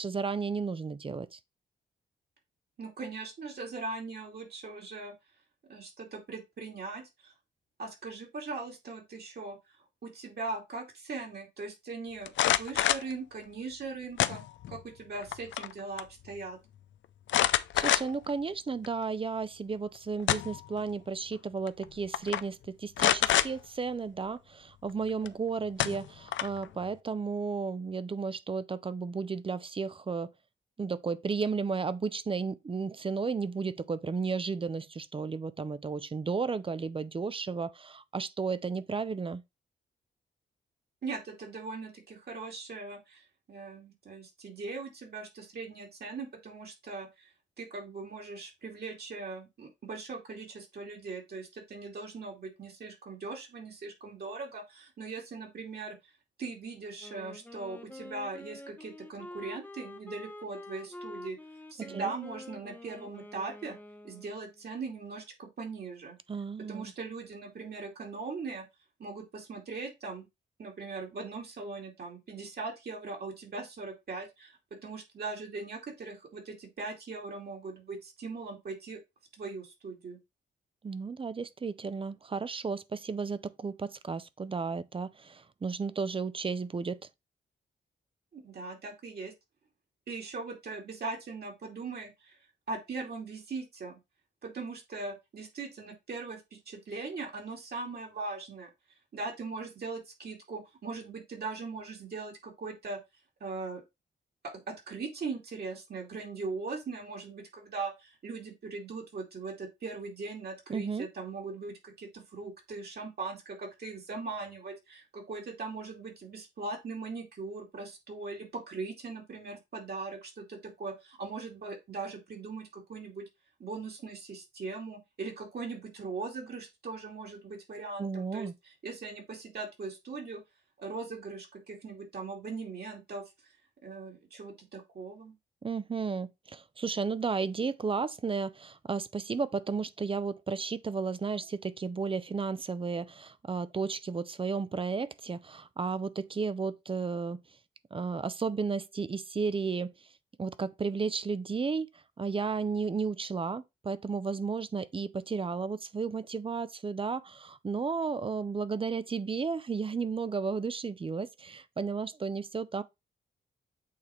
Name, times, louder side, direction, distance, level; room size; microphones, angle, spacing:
voice 1, 0.0-1.4 17.7-30.3 30.8-39.4 61.8-62.1 66.3-66.9 80.8-87.0 110.7-111.1 128.0-128.5 135.6-147.4 147.9-149.9 150.4-151.9 152.2-162.8, right 5 dB, 30° right, 0.6 m, -33 dB
voice 2, 2.8-5.1 5.7-7.3 7.8-9.6 10.0-14.4 14.7-16.6 41.0-47.3 47.6-56.0 56.4-61.4 61.7-63.8 64.0-66.2 66.7-68.6 69.0-70.3 70.6-79.0 79.4-80.2 88.3-89.3 90.1-92.4 92.7-94.0 94.4-98.7 99.1-103.0 103.4-103.8 104.4-123.2 123.6-130.4 130.8-133.2 133.8-135.3, right 3 dB, 55° right, 2.7 m, -40 dB
sound 1, 12.3-13.1 14.2-14.8 15.2-15.7 16.0-16.1 17.3-18.3 18.8-18.9 19.9-20.7 21.7-21.8 22.1-22.4 23.0-23.5 25.2-25.3 25.8-26.6, left 11 dB, 85° left, 0.5 m, -26 dB
Wind instrument woodwind instrument, 57.0-64.6, left 1 dB, 10° left, 1.1 m, -47 dB
8.4 x 3.4 x 4.4 m
wide cardioid pair, 110°, 19 cm